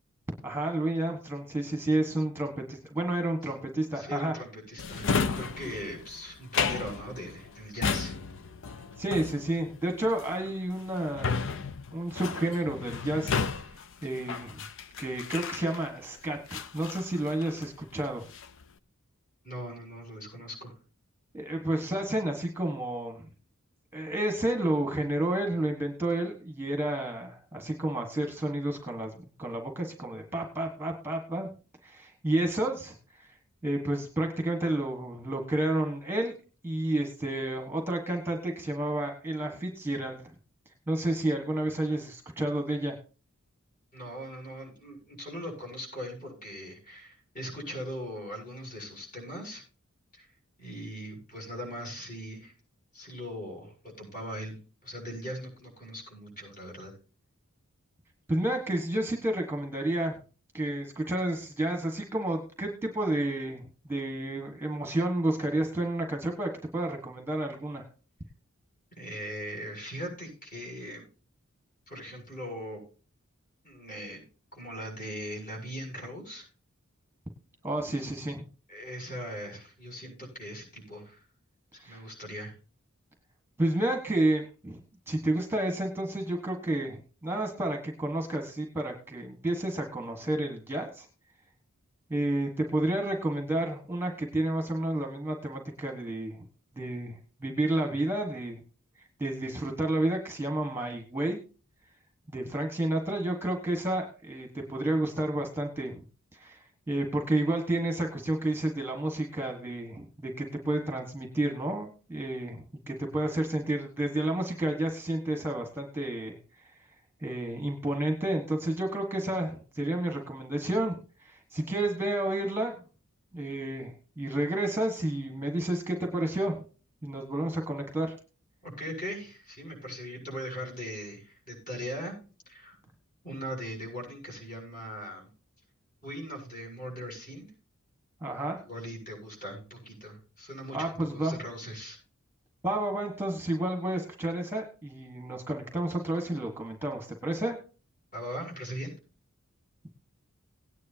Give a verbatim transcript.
Ajá, Louis Armstrong, sí, sí, sí, es un trompetista. Bueno, era un trompetista. Sí, era un trompetista. Creo que pues, un pionero, ¿no? De, del jazz. Sí, sí, sí. De hecho, hay una un subgénero del jazz eh, que creo que se llama scat. No sé si lo hayas escuchado. No, no, no, lo desconozco. Eh, pues hacen así como... Ese lo generó él, lo inventó él, y era así como hacer sonidos con, las, con la boca, así como de pa, pa, pa, pa, pa. Y esos, eh, pues prácticamente lo, lo crearon él y este, otra cantante que se llamaba Ella Fitzgerald. No sé si alguna vez hayas escuchado de ella. No, no, no, solo lo conozco a él porque he escuchado algunos de sus temas y pues nada más sí, sí lo, lo topaba él. O sea, del jazz no, no conozco mucho, la verdad. Pues mira, que yo sí te recomendaría que escucharas jazz, así como qué tipo de, de emoción buscarías tú en una canción para que te pueda recomendar alguna. Eh, fíjate que, por ejemplo, eh, como la de La Vie en Rose, Oh, sí, sí, sí. esa eh, yo siento que ese tipo sí me gustaría. Pues mira que si te gusta esa, entonces yo creo que nada más para que conozcas, sí, para que empieces a conocer el jazz, eh, te podría recomendar una que tiene más o menos la misma temática de, de vivir la vida, de, de disfrutar la vida, que se llama My Way, de Frank Sinatra. Yo creo que esa eh, te podría gustar bastante, eh, porque igual tiene esa cuestión que dices de la música, de, de que te puede transmitir, ¿no? Eh, y que te puede hacer sentir, desde la música ya se siente esa bastante eh, imponente, entonces yo creo que esa sería mi recomendación. Si quieres, ve a oírla eh, y regresas y me dices qué te pareció y nos volvemos a conectar. Ok, ok, sí, me parece bien. Yo te voy a dejar de, de tarea una de, de Warning que se llama Queen of the Murder Scene. Ajá. Igual y te gusta un poquito. Suena mucho Ah, como pues Guns N' va. Roses. Va, va, va, entonces igual voy a escuchar esa y nos conectamos otra vez y lo comentamos, ¿te parece? Va, va, va, me parece bien.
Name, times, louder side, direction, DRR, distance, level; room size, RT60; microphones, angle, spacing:
voice 1, 0.4-4.3 9.0-11.5 11.9-13.7 14.0-14.6 15.0-18.3 21.3-23.2 23.9-31.5 31.8-33.3 33.6-36.3 36.6-40.2 40.9-43.0 58.3-60.2 60.5-67.8 77.6-78.5 81.8-82.0 83.6-84.8 85.1-91.1 92.1-96.4 96.7-98.6 99.2-101.4 102.3-106.0 106.3-116.4 117.2-122.8 123.3-126.6 127.0-128.1 138.2-138.6 140.7-141.3 142.6-147.6, right 1 dB, 10° right, 3 dB, 1.4 m, -30 dB
voice 2, 3.9-8.2 19.4-20.7 43.9-49.6 50.1-50.3 50.6-52.5 52.9-54.6 54.8-57.0 68.9-71.0 71.9-72.8 73.6-74.2 74.5-76.5 78.7-81.2 81.9-82.6 128.6-132.2 132.5-132.8 133.2-135.3 136.0-137.5 138.7-142.0 148.1-148.9, equal, 40° left, -1 dB, 7.4 m, -40 dB
Drawer open or close, 4.8-16.1 16.5-17.8 18.1-18.6, left 5 dB, 60° left, 0.6 m, -33 dB
18.0 x 9.7 x 2.8 m, 0.36 s
head